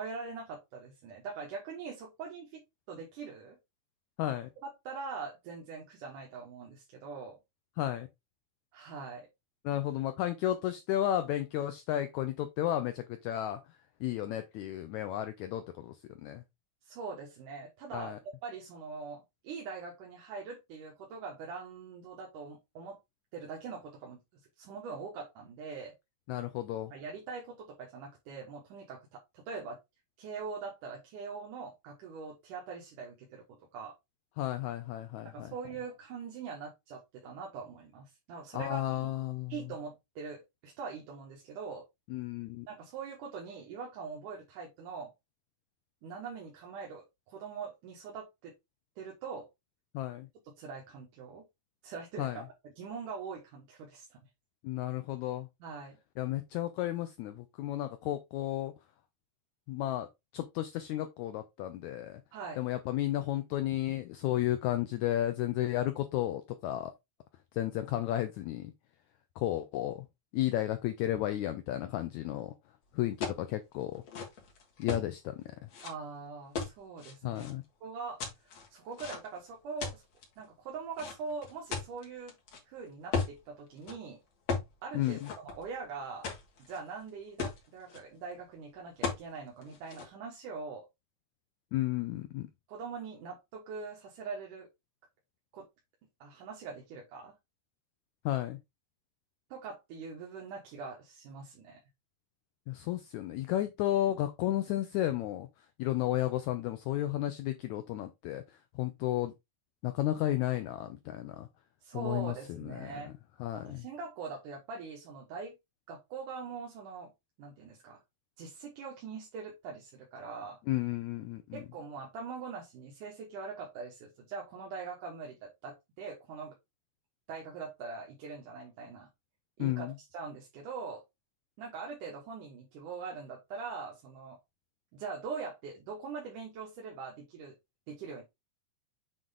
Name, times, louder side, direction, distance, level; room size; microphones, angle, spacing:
voice 1, 0.0-2.6 2.9-3.6 4.8-7.4 8.7-9.3 16.8-23.0 23.3-24.2 24.6-25.9 26.9-29.8 30.2-33.4 33.7-33.9 35.2-39.1 39.5-41.8 42.7-45.1 46.0-48.5 49.0-49.5 50.4-51.4 51.8-52.4 52.8-54.2 55.6-56.0 62.3-62.6 75.8-77.5 77.8-80.0 80.4-82.3 82.7-84.2 84.8-86.3 86.6-90.9 92.7-94.7 95.5-95.7 96.2-97.4 99.5-101.8 111.8-113.2 113.5-115.6 115.9-117.1 117.4-118.0 118.4-120.6 121.5-126.5 127.3-129.1 129.6-131.0 131.6-134.4 134.9-137.5 137.9-138.2, right 5 dB, 70° right, 2.8 m, -42 dB
voice 2, 4.2-4.5 7.8-8.1 9.6-16.4 17.9-18.2 26.3-26.9 34.4-35.5 38.5-39.6 42.1-42.7 49.9-50.3 52.2-52.4 54.6-55.5 56.2-58.7 59.7-60.1 60.3-62.2 62.6-66.9 67.5-68.7 69.4-70.1 70.3-72.5 72.9-74.0 74.8-75.7 77.2-77.6 84.9-85.3 91.7-92.5 98.2-98.6 102.7-109.3 109.8-111.5 111.9-113.1 113.4-113.9 120.7-121.6 129.6-129.9, left 13 dB, 80° left, 1.7 m, -33 dB
sound 1, 73.2-73.5 74.0-75.1 75.7-75.9 76.6-77.5 78.2-79.4 79.8-80.2 81.0-82.6 83.1-83.4 83.8-84.0 84.5-84.7 85.0-85.8 86.2-86.8 87.1-87.2 87.4-88.0 89.0-89.3 89.6-90.1, left 5 dB, 55° left, 2.8 m, -36 dB
7.7 x 3.8 x 3.8 m
omnidirectional pair, 3.9 m